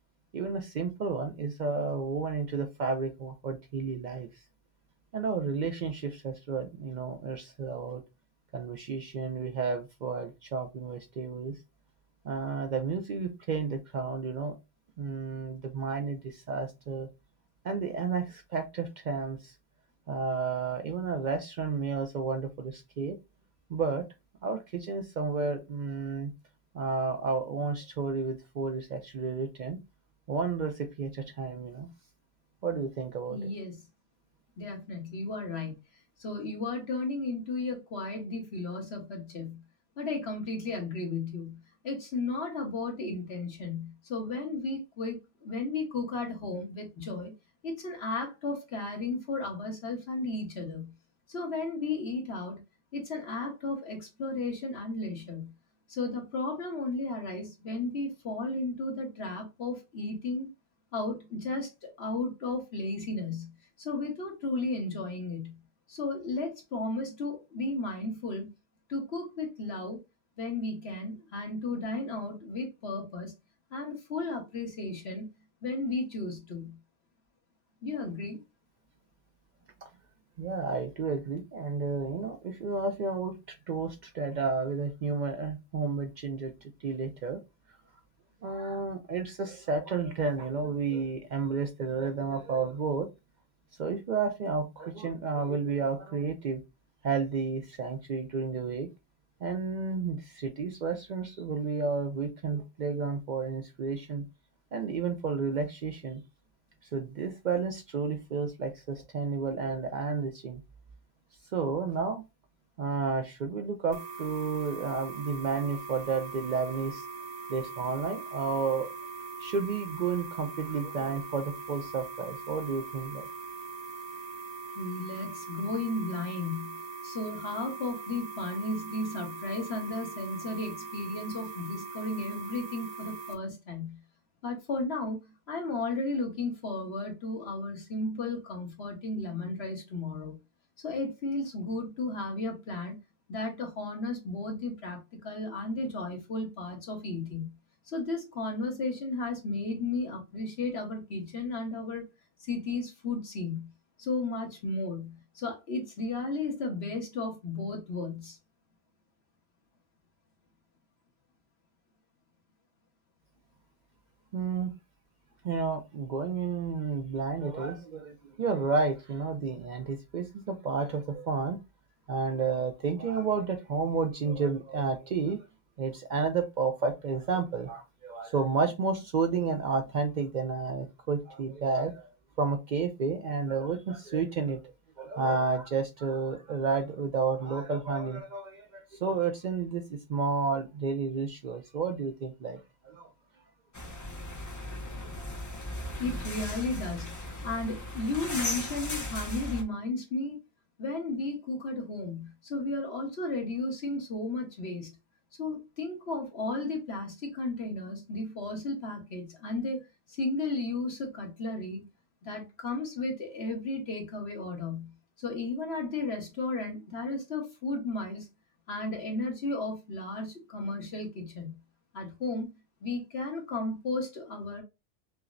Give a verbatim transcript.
Even a simple one is uh, woven into the fabric of our daily lives and our relationships as well. You know, it's about conversation we have while chopping vegetables, uh, the music we play in the ground, you know, mm, the minor disaster, and the unexpected times. Uh, even a restaurant meal is a wonderful escape, but our kitchen is somewhere mm, uh, our own story with food is actually written, one recipe at a time. You know, what do you think about it? Yes, definitely, you are right. So you are turning into a quite the philosopher chef, but I completely agree with you. It's not about intention. So when we quick when we cook at home with joy, it's an act of caring for ourselves and each other. So when we eat out, it's an act of exploration and leisure. So the problem only arises when we fall into the trap of eating out just out of laziness, so without truly enjoying it. So let's promise to be mindful, to cook with love when we can, and to dine out with purpose and full appreciation when we choose to. You agree? Yeah, I do agree. And uh, you know, if you ask me about toast that uh, with a human uh, homemade ginger tea later, um, it's a settled ten. You know, we embrace the rhythm of our both. So if you ask me, our kitchen uh, will be our creative, healthy sanctuary during the week, and cities restaurants will be our weekend playground for inspiration and even for relaxation. So this balance truly feels like sustainable and enriching. So now, uh, should we look up to uh, the menu for that the Lebanese place online, or should we go in completely blind for the full surprise? What do you think? Like, Let's go in blind. So, half of the fun is the surprise and the sensory experience of discovering everything for the first time. But for now, I'm already looking forward to our simple, comforting lemon rice tomorrow. So, it feels good to have a plan that honors both the practical and the joyful parts of eating. So, this conversation has made me appreciate our kitchen and our city's food scene so much more. So it's really is the best of both worlds. hmm, you know, going in blind it is. You're right. You know, the anticipation is a part of the fun, and uh, thinking about that homemade ginger uh, tea, it's another perfect example. So much more soothing and authentic than a quick tea bag from a cafe, and uh, we can sweeten it uh, just uh, right with our local honey. So it's in this small daily rituals. What do you think? Like, It really does. And you mentioning honey reminds me when we cook at home, so we are also reducing so much waste. So think of all the plastic containers, the fossil packets, and the single use cutlery that comes with every takeaway order. So even at the restaurant, there is the food miles and energy of large commercial kitchen. At home, we can compost our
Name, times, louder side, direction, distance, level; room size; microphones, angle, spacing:
voice 1, 0.3-4.3 5.1-8.0 8.5-11.6 12.2-14.5 15.0-17.1 17.6-19.5 20.1-23.2 23.7-24.0 24.4-26.3 26.7-29.8 30.3-31.9 32.6-33.4 79.8-79.9 80.4-87.4 88.4-93.1 93.8-96.6 97.0-98.9 99.4-104.3 104.7-106.2 106.9-110.6 111.5-112.2 112.8-117.1 117.5-118.9 119.4-123.3 164.3-164.8 165.4-171.6 172.1-175.4 175.8-182.1 182.4-193.1, right 5 dB, 55° right, 0.5 m, -31 dB
voice 2, 33.3-33.8 34.6-35.7 36.2-39.6 40.0-47.3 47.6-50.9 51.3-52.6 52.9-55.5 55.9-60.5 60.9-63.5 63.8-65.6 65.9-68.5 68.9-70.0 70.4-73.3 73.7-75.3 75.6-76.8 77.8-78.4 124.7-126.8 127.0-134.0 134.4-140.4 140.8-143.0 143.3-147.5 147.9-152.0 152.4-153.7 154.0-158.4 196.0-197.1 197.4-200.4 200.8-204.9 205.4-211.8 212.2-214.9 215.2-218.3 218.7-221.6 221.9-222.5 222.8-224.6, left 2 dB, 75° left, 1.3 m, -34 dB
sound 1, 113.9-133.3, right 5 dB, 85° right, 0.9 m, -41 dB
sound 2, 193.7-199.6, left 1 dB, 25° left, 0.4 m, -37 dB
5.5 x 2.0 x 2.4 m
omnidirectional pair, 1.1 m